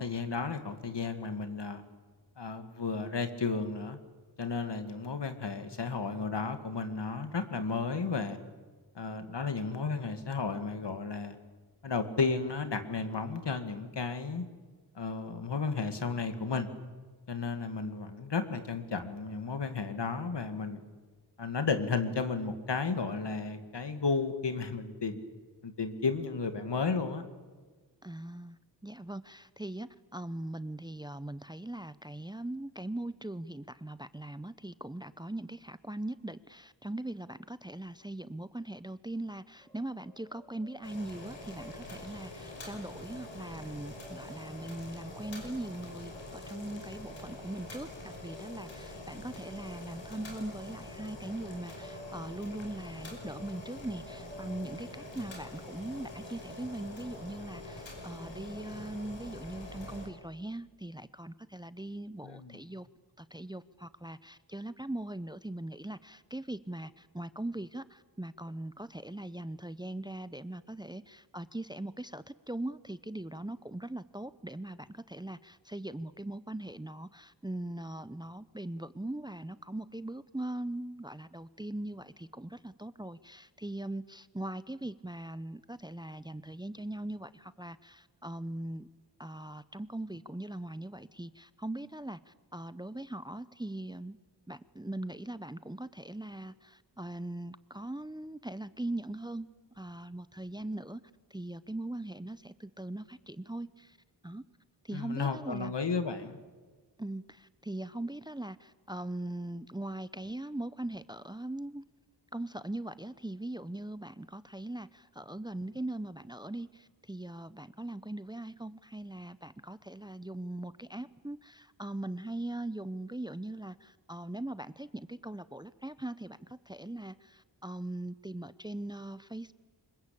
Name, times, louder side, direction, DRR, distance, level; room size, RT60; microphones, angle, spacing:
voice 1, 0.0-1.8 2.4-4.0 4.4-8.4 8.9-11.4 11.8-14.5 14.9-16.7 17.3-20.8 21.4-25.2 25.6-27.2 62.2-62.6 104.9-106.4, left 4 dB, 70° left, 9 dB, 2.3 m, -33 dB
voice 2, 28.0-62.9 63.2-88.9 89.2-94.2 94.5-101.0 101.3-104.0 104.2-104.4 104.8-105.7 107.0-111.8 112.3-129.5, right 1 dB, 10° right, 15 dB, 0.7 m, -40 dB
sound 1, 39.6-55.1, left 2 dB, 15° left, 6.5 m, -56 dB
Boiling, 40.8-60.1, left 1 dB, 90° left, 6.0 m, -45 dB
25.5 x 22.0 x 8.6 m, 1.4 s
cardioid pair, 55°, 43 cm